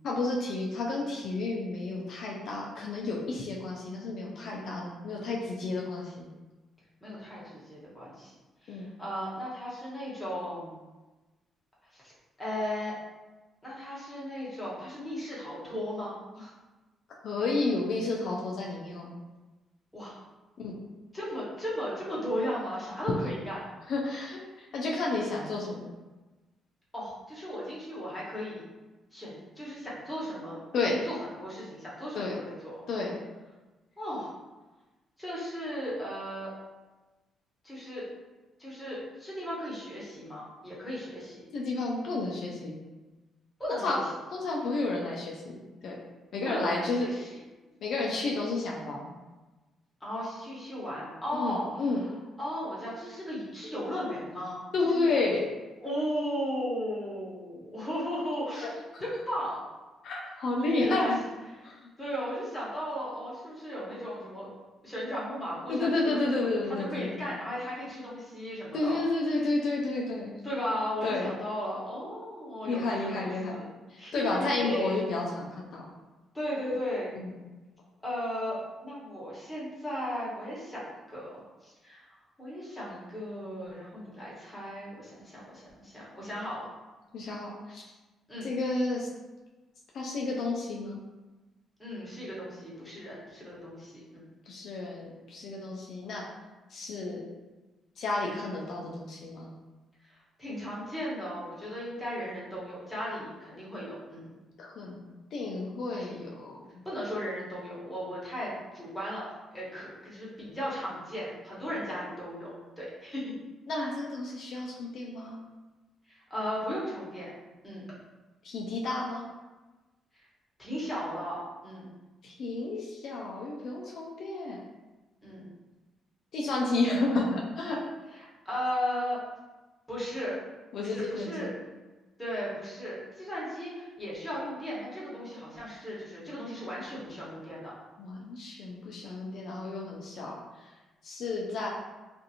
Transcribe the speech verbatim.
它不是体育，它跟体育没有太大，可能有一些关系，但是没有太大的，没有太直接的关系。没有太直接的关系。嗯，呃，那它是那种，呃，那它是那种，它是密室逃脱吗？可以有密室逃脱在里面哦。哇，嗯，这么这么这么多样吗？啥都可以干。那就看你想做什么。哦，就是我进去，我还可以选，就是想做什么可以对做很多事情，想做什么都对可以做。对，哦，这是呃，就是就是这地方可以学习吗？也可以学习，这地方不能学习，不通常能学习，通常不会有人来学习。对，每个人不能来就是学习。每个人去都是想玩。哦，去去玩。哦嗯嗯，哦，我知道，这是个是游乐园吗？是那种对，哦，真棒！好厉害！我是对啊，我就想到了，哦，是不是有那种什么旋转木马过对对山车那种，对对对对对他就可以对干，然后还可以吃东西什么对的，对对对对对对对对吧？我就对，想到了，哦，厉害厉有意思，有害厉害，意思。对吧？在英国就比较常看到。对对对，嗯，呃，那我现在我也想一个，我也想一个，然后你来猜。我想想，我想想，我想好了。就想好这嗯个，它是一个东西吗？嗯，是一个东西，不是人，是个东西。嗯，不是人，不是一个东西，那是家里看得到的东西吗？挺常见的，我觉得应该人人都有，家里肯定会有。嗯，肯定会有。不能说人人都有，我我太主观了。呃，可可是比较常见，很多人家里都有。对，那这个东西需要充电吗？呃，不用充电。嗯，体积大吗？挺小的。嗯挺小，又不用充电。嗯，计算机。呃，不是，不是不是，不是，计算机。对，不是，计算机也需要用电，但这个东西好像是就是这个东西是完全不需要用电的。完全不需要用电，然后又很小，是在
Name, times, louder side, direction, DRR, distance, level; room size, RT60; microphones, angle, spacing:
voice 1, 0.0-6.3 8.7-8.9 17.2-19.1 20.6-20.7 23.9-25.8 30.7-30.9 32.1-32.3 32.9-33.1 41.5-42.8 43.8-44.0 44.3-45.6 45.8-46.0 46.3-47.3 47.8-49.1 51.4-52.0 54.7-55.4 58.6-59.1 60.0-61.2 61.6-61.8 65.7-67.3 68.7-70.4 71.0-71.3 72.7-73.6 73.9-75.8 77.2-77.3 87.1-87.8 88.4-89.1 89.9-91.0 94.5-96.2 96.7-97.3 98.0-99.5 104.6-105.0 105.3-106.6 113.7-115.4 118.4-119.3 122.2-124.6 126.3-127.8 130.7-131.5 138.0-140.3 140.6-140.7 141.0-141.7, left 2 dB, 65° left, -2 dB, 0.4 m, -31 dB
voice 2, 7.0-8.3 8.6-10.8 11.9-12.1 12.4-12.9 13.6-16.5 19.9-20.2 21.1-23.6 26.9-28.6 29.1-32.8 34.0-34.3 35.2-36.5 37.6-38.1 38.6-41.4 43.6-44.0 46.3-47.2 50.0-51.9 52.4-55.1 55.8-58.7 59.0-59.6 60.6-61.1 61.5-61.6 62.0-64.5 64.8-69.0 70.4-73.6 74.0-75.0 76.3-77.1 78.0-80.8 81.1-82.0 82.4-86.7 88.3-88.5 91.8-94.2 100.1-104.3 106.8-109.2 109.5-113.3 116.1-117.3 117.6-117.8 120.1-120.2 120.6-121.8 125.2-125.4 128.1-129.2 129.9-130.4 130.7-131.5 132.2-137.7, equal, 10° left, -8 dB, 1.2 m, -36 dB
2.5 x 2.5 x 2.7 m, 1.2 s
cardioid pair, 90°, 0 cm